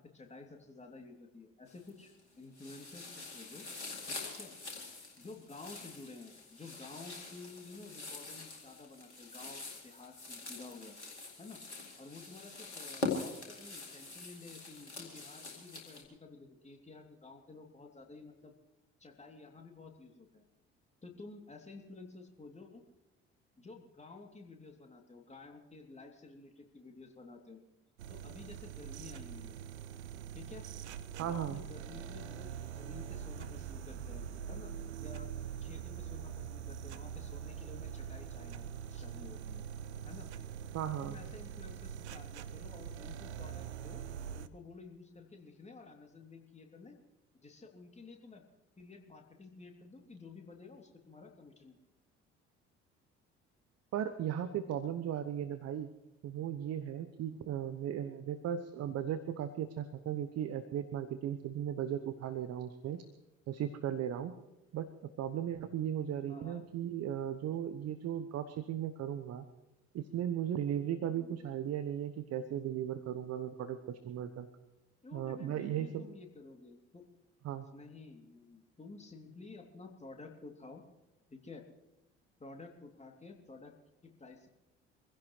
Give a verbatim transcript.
चटाई सबसे ज़्यादा यूज होती है। ऐसे कुछ इन्फ्लुएंसर्स हैं जो गांव से जुड़े हैं, जो गांव की यू नो रिकॉर्डिंग ज़्यादा बनाते हैं, गांव देहात से जुड़ा हुआ है ना। और वो तुम्हारा सिर्फ सेंट्रल इंडिया जैसे यूपी बिहार भी देखो, एमपी का भी देखो कि यहाँ के गाँव के लोग बहुत ज़्यादा ही मतलब चटाई यहाँ भी बहुत यूज़ होता है। तो तुम ऐसे इन्फ्लुएंसर्स खोजो जो गांव की वीडियोस बनाते हो, गांव के लाइफ से रिलेटेड की वीडियोस बनाते हो। तो अभी जैसे गर्मी आई हुई है, ठीक है, हाँ हाँ, जमीन पे सोना पसंद करते हैं है ना, या खेतों पे सोना पसंद करते हैं, वहाँ पे सोने के लिए उन्हें चटाई चाहिए चाहिए होती है है ना। हाँ हाँ, ऐसे इन्फ्लुएंसर्स को टारगेट करो और उनको प्रोडक्ट दो, उनको बोलो यूज़ करके लिखने और अमेज़न पे किए करने, जिससे उनके लिए तुम एफिलिएट मार्केटिंग क्रिएट कर दो कि जो भी बनेगा उस पर तुम्हारा कमीशन। पर यहाँ पे प्रॉब्लम जो आ रही है ना भाई, वो ये है कि अ, मे- मेरे पास बजट तो काफ़ी अच्छा खासा, क्योंकि एफिलिएट मार्केटिंग से भी मैं बजट उठा ले रहा हूँ, उसमें शिफ्ट कर ले रहा हूँ। बट प्रॉब्लम यहाँ पे ये हो जा रही हाँ है ना हाँ कि अ, जो ये जो ड्रॉप शिपिंग मैं करूँगा, इसमें मुझे डिलीवरी का भी कुछ आइडिया नहीं है कि कैसे डिलीवर करूँगा मैं प्रोडक्ट कस्टमर तक। क्यों अ, मैं यही डिलीवरी तुम सब। ये करोगे तो हाँ नहीं नहीं, तुम सिंपली अपना प्रोडक्ट उठाओ, ठीक है, प्रोडक्ट उठा के प्रोडक्ट की प्राइस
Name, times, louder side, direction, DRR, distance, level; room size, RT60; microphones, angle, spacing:
voice 1, 0.0-3.7 4.1-4.5 5.2-11.0 11.4-11.6 12.0-18.5 19.0-20.4 21.0-22.8 23.6-27.6 28.1-29.5 30.3-30.7 31.2-34.7 35.0-35.3 35.6-39.6 40.0-40.3 41.0-46.9 47.4-48.4 48.8-51.8 66.3-66.6 71.1-71.3 75.0-77.1 77.7-80.8 81.3-81.6 82.4-83.7 84.0-84.5, left 3 dB, 20° left, 2 dB, 3.0 m, -52 dB
sound 1, 1.7-2.2 2.5-16.0, left 3 dB, 90° left, 2.2 m, -44 dB
sound 2, 28.0-44.5, right 8 dB, 80° right, 0.6 m, -44 dB
voice 2, 31.2-31.6 40.7-41.2 53.9-55.9 56.2-63.0 63.5-64.3 64.7-69.4 69.9-74.5 75.1-76.1 77.4-77.7, right 10 dB, 50° right, 10 dB, 1.0 m, -37 dB
25.0 x 16.0 x 3.3 m, 1.0 s
figure-of-eight pair, 50°, 33 cm